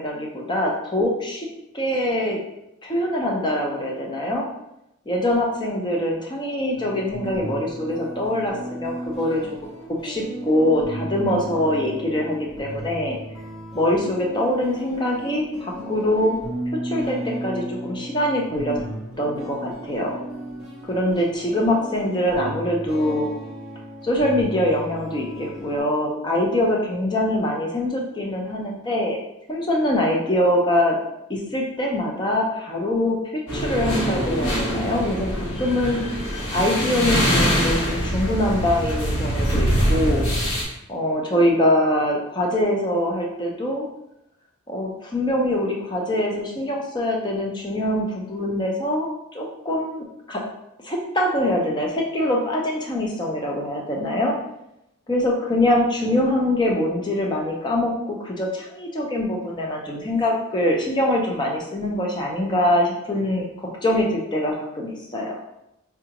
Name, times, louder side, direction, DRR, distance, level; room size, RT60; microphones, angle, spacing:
voice 1, 0.0-1.5 1.7-2.4 2.8-4.5 5.1-9.7 10.0-13.2 13.7-16.4 16.8-18.8 19.2-20.1 20.9-23.3 24.0-29.2 29.5-31.0 31.3-36.0 36.5-40.3 40.9-43.9 44.7-49.1 49.3-50.4 50.8-54.3 55.1-65.4, left 1 dB, 20° left, -1 dB, 0.5 m, -23 dB
sound 1, 6.7-25.8, right 1 dB, 5° right, 0.8 m, -35 dB
sound 2, 33.5-40.6, equal, 85° left, 1.2 m, -23 dB
4.7 x 2.3 x 2.9 m, 0.86 s
head